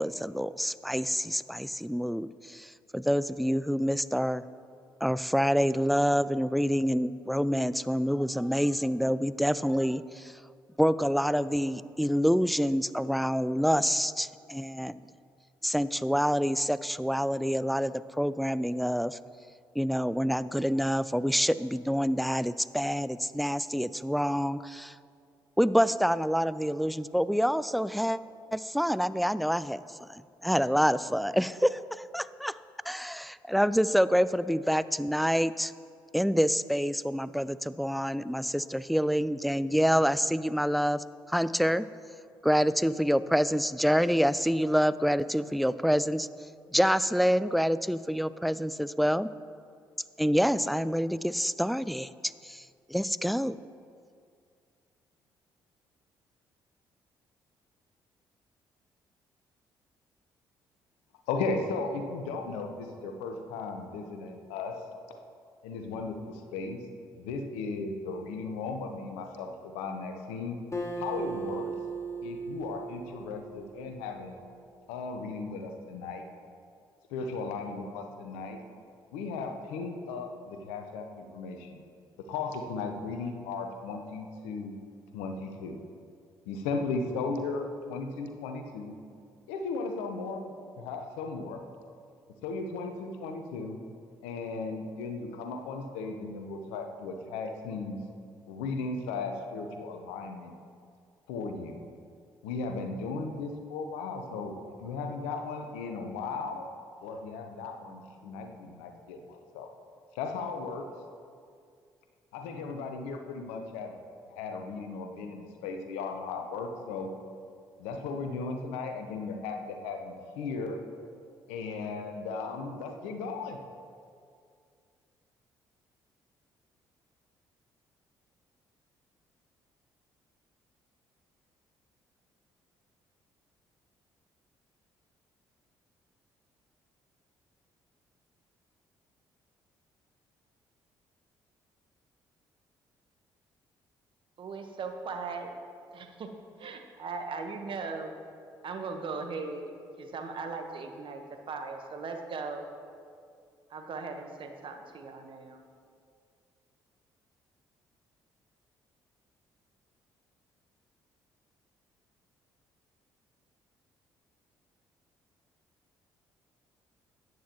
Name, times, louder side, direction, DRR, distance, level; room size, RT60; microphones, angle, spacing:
voice 1, 0.0-4.4 5.0-10.4 10.8-15.0 15.6-19.2 19.8-24.9 25.6-28.2 28.5-32.6 32.9-35.7 36.1-41.9 42.4-46.3 46.7-49.3 50.2-52.6 52.9-53.6, equal, ahead, 16 dB, 0.3 m, -27 dB
voice 2, 61.3-64.8 65.6-66.8 67.1-70.6 71.0-71.7 72.2-74.4 74.9-76.2 77.1-78.6 79.1-81.8 82.3-84.8 85.1-85.8 86.5-89.0 89.5-90.5 90.8-91.6 92.4-93.8 94.2-98.0 98.5-100.5 101.3-101.8 102.4-106.7 107.0-109.7 110.1-110.9 112.3-113.9 114.3-117.1 117.8-120.8 121.5-123.6, left 4 dB, 75° left, 5 dB, 0.9 m, -36 dB
Acoustic guitar, 70.7-74.3, right 3 dB, 30° left, 2.2 m, -38 dB
voice 3, 144.4-145.5 145.9-146.3 146.6-148.1 148.6-149.7 150.0-152.6 153.7-155.6, right 4 dB, 50° right, 5 dB, 1.2 m, -38 dB
14.0 x 9.4 x 3.0 m, 2.3 s
hypercardioid pair, 45°, 11 cm